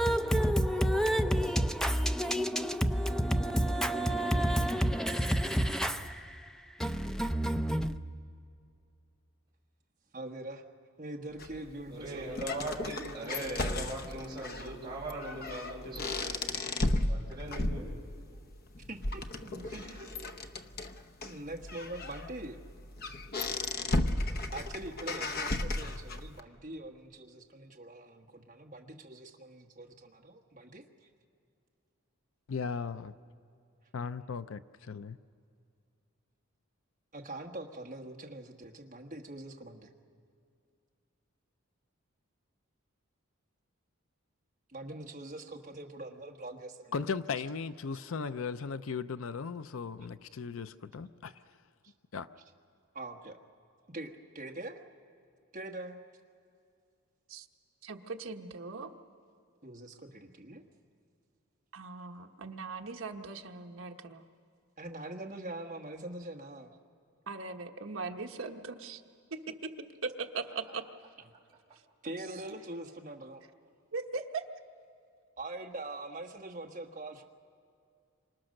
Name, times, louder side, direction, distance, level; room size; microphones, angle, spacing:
voice 1, 0.0-8.0, equal, ahead, 0.6 m, -29 dB
voice 2, 10.1-10.6 11.0-12.4 18.9-20.1 21.2-22.6 24.5-31.1 37.1-39.9 44.7-47.1 51.8-51.9 52.9-53.4 53.9-54.8 55.5-56.0 59.6-60.6 64.8-66.7 72.0-73.7 75.4-77.2, right 2 dB, 35° right, 1.4 m, -43 dB
sound 1, 11.4-26.4, left 2 dB, 45° left, 0.8 m, -35 dB
voice 3, 11.9-16.6 17.1-17.9 19.7-20.1, right 1 dB, 20° right, 5.0 m, -40 dB
voice 4, 32.5-33.1 33.9-35.2 46.9-51.3 52.1-52.3, left 5 dB, 70° left, 0.5 m, -37 dB
voice 5, 57.8-58.9 61.7-64.3 67.3-69.0 69.3-69.7 70.0-70.8 73.9-74.4, right 4 dB, 65° right, 1.1 m, -39 dB
27.5 x 25.5 x 6.5 m
head